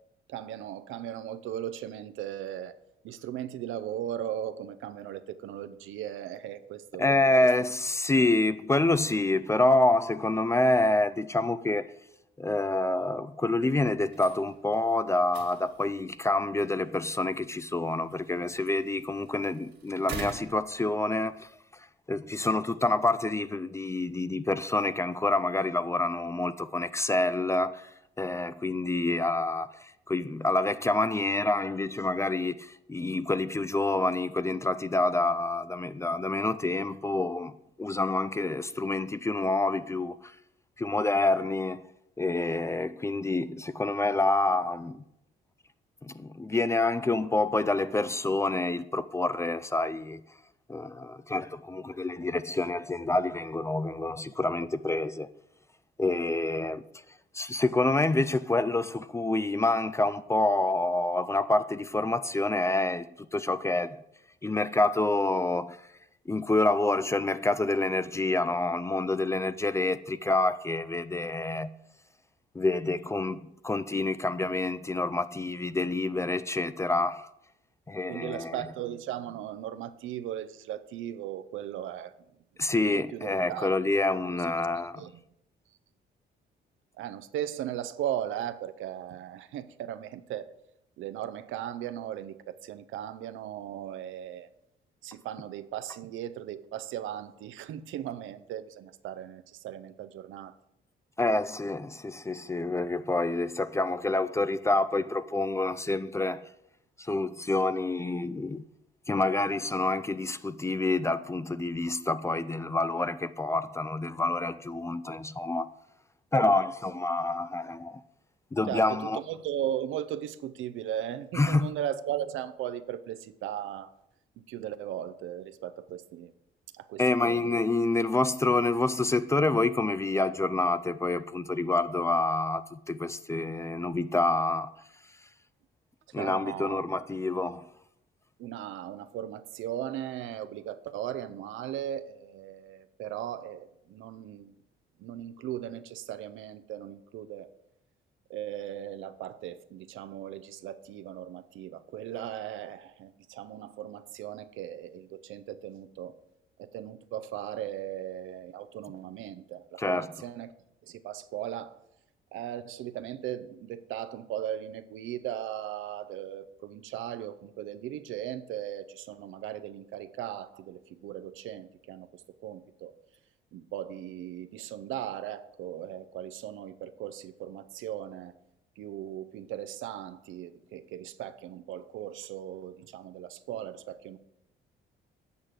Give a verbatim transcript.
cambiano, cambiano molto velocemente gli strumenti di lavoro, come cambiano le tecnologie, e questo, Eh, questo... sì, quello sì, però secondo me diciamo che eh, quello lì viene dettato un po' da, da poi il cambio delle persone che ci sono, perché se vedi comunque nel- nella mia situazione eh, ci sono tutta una parte di, di- di- di persone che ancora magari lavorano molto con Excel, eh, quindi a- coi- alla vecchia maniera, invece magari i- quelli più giovani, quelli entrati da, da- da me- da- da meno tempo, usano anche strumenti più nuovi, più, più moderni, e quindi secondo me là mh, viene anche un po' poi dalle persone il proporre, sai, eh, certo comunque delle direzioni aziendali vengono, vengono sicuramente prese. E s- secondo me invece quello su cui manca un po' una parte di formazione è tutto ciò che è il mercato in cui io lavoro, cioè il mercato dell'energia, no? Il mondo dell'energia elettrica che vede, vede con- continui cambiamenti normativi, delibere, eccetera. Quindi E- l'aspetto, diciamo, no- normativo, legislativo, quello è un po' sì, più eh, quello delicato. lì è un... Sì, questo Eh, non stesso nella scuola, eh, perché chiaramente le norme cambiano, le indicazioni cambiano e si fanno dei passi indietro, dei passi avanti continuamente, bisogna stare necessariamente aggiornati. Eh sì, sì, sì, sì, perché poi sappiamo che le autorità poi propongono sempre soluzioni che magari sono anche discutibili dal punto di vista poi del valore che portano, del valore aggiunto, insomma. Però, insomma, eh, Certo, tutto dobbiamo... molto, molto discutibile, eh. Nel mondo della scuola c'è un po' di perplessità in più delle volte rispetto a questi, a questi Eh, ma in- temi. in- nel vostro, nel vostro settore voi come vi aggiornate poi appunto riguardo a tutte queste novità in C'è ambito una, normativo? una, una formazione obbligatoria annuale, eh, però eh, non, non include necessariamente, non include eh, la parte, diciamo, legislativa, normativa. Quella è, diciamo, una formazione che il docente è tenuto, è tenuto a fare autonomamente. La Certo, formazione che si fa a scuola è solitamente dettato un po' dalle linee guida del provinciali o comunque del dirigente, ci sono magari degli incaricati, delle figure docenti che hanno questo compito un po' di, di sondare, ecco, eh, quali sono i percorsi di formazione più, più interessanti, che, che rispecchiano un po' il corso, diciamo, della scuola, rispecchiano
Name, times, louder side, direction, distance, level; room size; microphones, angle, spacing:
voice 1, 0.3-2.8 3.0-7.5 78.1-82.1 82.8-83.7 85.0-85.1 87.0-90.5 91.0-94.5 95.0-100.5 118.7-123.9 124.5-126.3 126.7-127.6 136.2-136.9 138.4-144.5 145.0-147.5 148.3-156.1 156.6-160.5 160.9-161.8 162.3-172.9 173.5-178.3 178.8-184.2, right 11 dB, 85° right, 0.5 m, -37 dB
voice 2, 7.0-11.9 12.4-21.5 22.1-27.9 28.2-37.5 37.8-40.3 40.8-41.9 42.2-45.0 46.0-50.2 50.7-55.3 56.0-56.8 57.3-64.0 64.4-65.8 66.3-71.7 72.6-77.3 77.9-78.7 82.6-85.1 101.2-106.4 107.0-108.6 109.1-115.7 116.3-118.0 118.5-119.2 121.3-121.7 127.0-134.7 136.1-137.7 159.8-160.1, left 2 dB, 15° left, 0.3 m, -27 dB
sound 1, 14.0-21.5, right 5 dB, 60° right, 1.6 m, -46 dB
8.2 x 6.0 x 5.0 m
cardioid pair, 90°, 20 cm